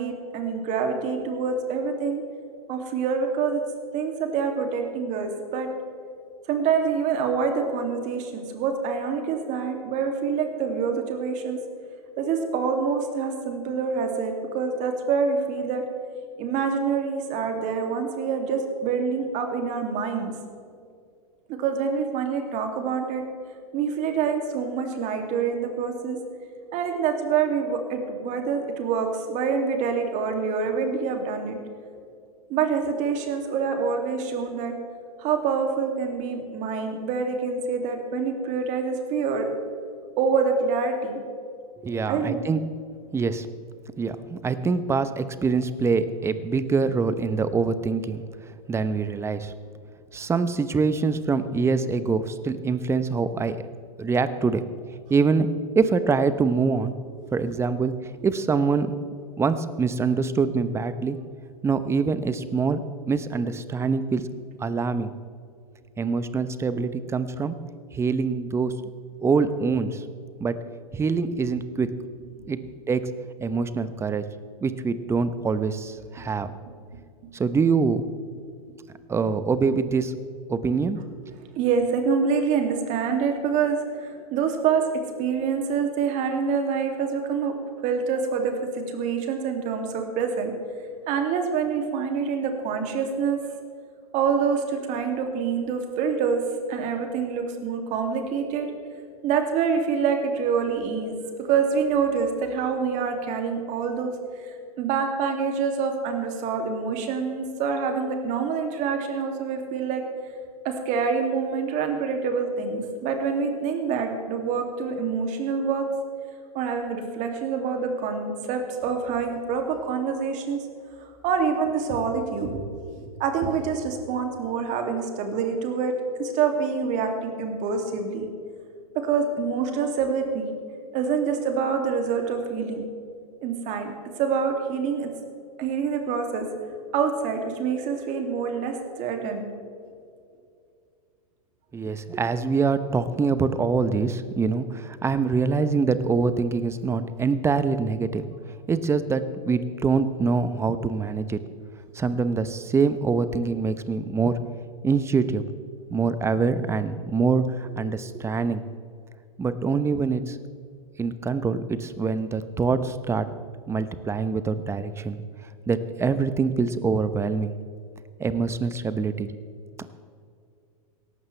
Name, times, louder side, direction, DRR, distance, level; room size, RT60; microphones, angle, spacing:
voice 1, 0.0-2.2 2.7-3.6 3.9-5.7 6.5-11.6 12.2-15.8 16.4-20.3 21.6-23.2 23.7-26.2 26.7-31.6 32.5-34.7 35.2-39.5 40.2-41.2 42.1-42.4 76.2-76.3 81.5-84.8 85.2-87.5 87.8-90.5 91.1-93.4 94.1-96.4 96.7-98.7 99.2-110.0 110.6-115.9 116.5-120.6 121.0-125.9 126.2-128.3 129.0-130.5 130.9-132.8 133.4-133.9 134.2-135.1 135.6-139.4, right 6 dB, 40° right, 4 dB, 2.5 m, -26 dB
voice 2, 41.8-42.6 43.1-43.5 44.0-48.2 48.7-49.5 50.1-53.6 54.0-54.6 55.1-57.0 57.3-58.9 59.4-61.2 61.6-64.2 64.6-65.2 66.0-67.6 67.9-68.7 69.2-70.0 70.4-70.6 70.9-71.9 72.5-72.6 72.9-73.1 73.4-74.2 74.6-76.5 77.3-78.0 79.1-80.1 80.5-81.3 141.7-148.3 148.7-151.4 151.9-154.4 154.8-155.4 155.9-158.7 159.4-160.4 161.0-163.3 163.7-165.2 165.7-167.6 168.2-169.3 169.8-169.9, right 4 dB, 15° right, 13 dB, 0.8 m, -24 dB
17.5 x 14.5 x 3.3 m, 2.3 s
hypercardioid pair, 105°, 19 cm